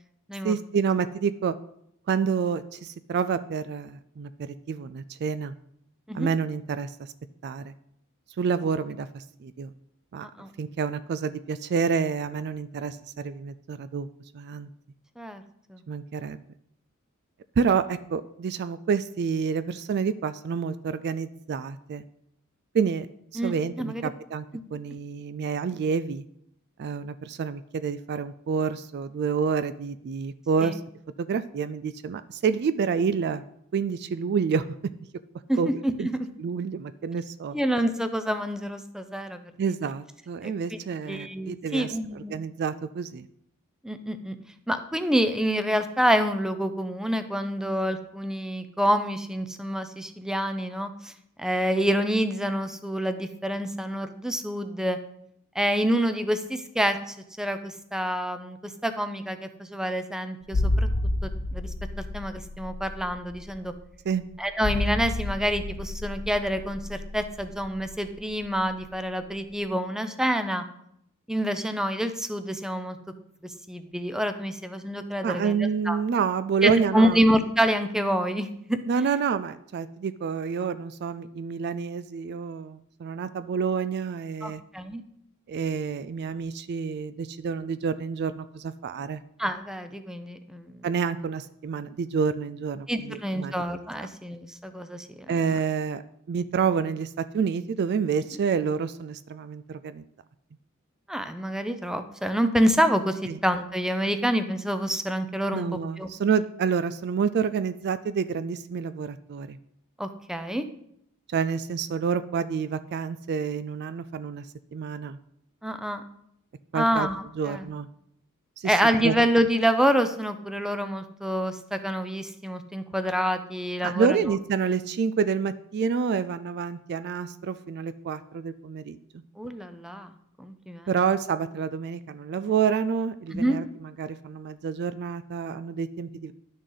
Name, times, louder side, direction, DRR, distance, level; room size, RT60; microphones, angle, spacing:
voice 1, 0.4-1.6 2.1-5.5 6.1-7.1 7.4-7.7 8.4-9.7 10.1-10.3 10.6-14.1 14.3-14.7 15.9-16.4 17.6-22.0 22.7-23.1 23.3-24.5 24.7-26.2 26.8-30.8 31.2-33.4 33.7-34.7 35.6-35.7 36.0-36.1 36.4-37.6 39.6-43.3 64.1-64.2 75.2-77.2 78.9-84.6 85.5-89.2 90.8-93.5 95.3-96.0 96.3-100.0 103.2-103.4 105.5-109.6 111.3-114.5 114.7-115.2 116.7-117.1 117.4-117.9 118.6-118.7 119.0-119.1 123.8-129.2 130.9-136.3, right 6 dB, 50° right, 13 dB, 0.3 m, -28 dB
voice 2, 23.4-24.0 30.6-30.7 35.5-36.3 37.5-39.4 40.4-40.5 41.1-42.4 43.8-44.4 44.7-51.1 51.4-55.0 55.5-60.9 61.2-61.7 62.0-63.7 64.4-70.6 71.3-73.0 73.4-76.0 76.6-78.8 84.4-85.0 89.4-90.8 92.9-95.1 101.1-105.7 106.0-106.1 110.0-110.7 115.6-116.0 116.7-117.7 118.6-124.2 129.4-130.1 130.4-130.9 133.3-133.6, equal, 5° right, 9 dB, 0.6 m, -27 dB
sound 1, 60.5-68.9 69.2-69.3, left 2 dB, 85° left, 0.7 m, -31 dB
11.0 x 6.3 x 4.0 m, 0.74 s
head